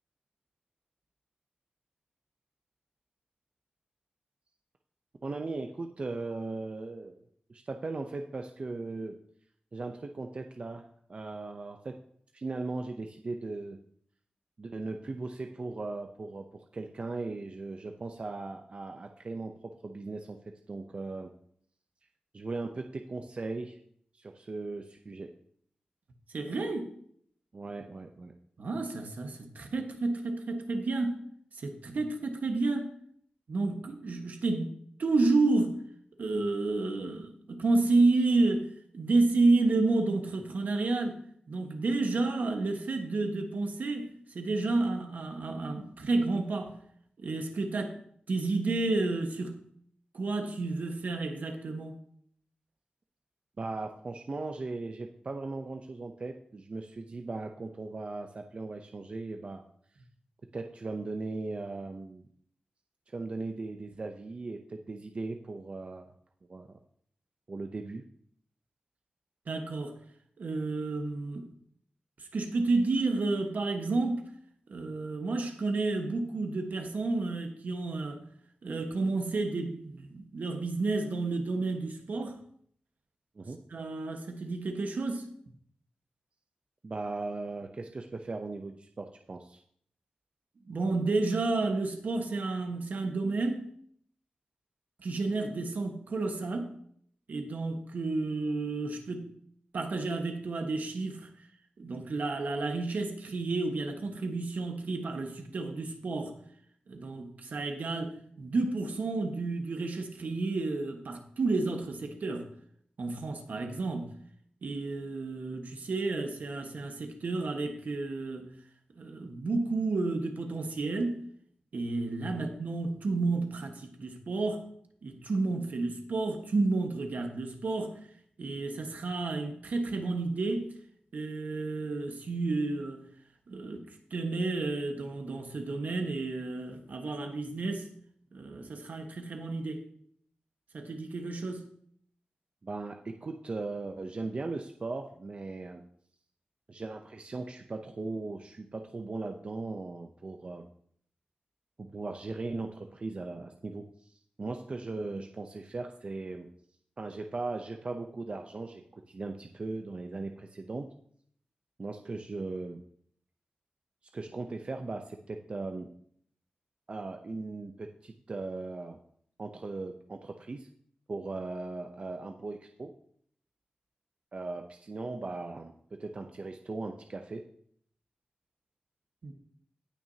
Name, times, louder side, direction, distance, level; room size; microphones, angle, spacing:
voice 1, 5.2-7.2 7.5-9.2 9.7-10.8 11.1-11.9 12.3-13.8 14.6-19.5 19.8-20.4 20.7-21.3 22.3-23.8 24.1-25.3 27.5-28.3 53.6-59.6 60.5-62.3 63.1-66.1 66.5-66.8 67.5-68.0 83.4-83.6 86.8-89.6 122.3-122.5 142.6-145.8 146.7-150.6 151.8-156.5 157.0-160.9 161.8-162.8 164.1-165.9 166.9-169.0 169.4-170.7 171.1-172.9 174.3-175.7 176.0-177.4, right 3 dB, 40° right, 0.6 m, -38 dB
voice 2, 26.3-26.9 28.6-31.2 31.5-32.9 33.5-34.7 35.0-35.8 36.2-41.2 41.5-46.8 47.2-48.0 48.3-49.6 50.1-51.9 69.5-70.0 70.4-71.5 72.2-74.2 74.7-78.2 78.6-82.4 83.7-85.3 90.7-93.6 95.0-96.7 97.3-99.3 99.7-101.3 101.8-106.3 106.9-112.5 113.0-114.1 114.6-118.5 119.0-121.2 121.7-124.6 125.0-128.0 128.4-130.7 131.1-133.0 133.5-137.9 138.3-139.8 140.7-141.7 179.2-179.3, right 3 dB, 70° right, 1.3 m, -31 dB
18.0 x 6.1 x 2.8 m
wide cardioid pair, 125°, 3 cm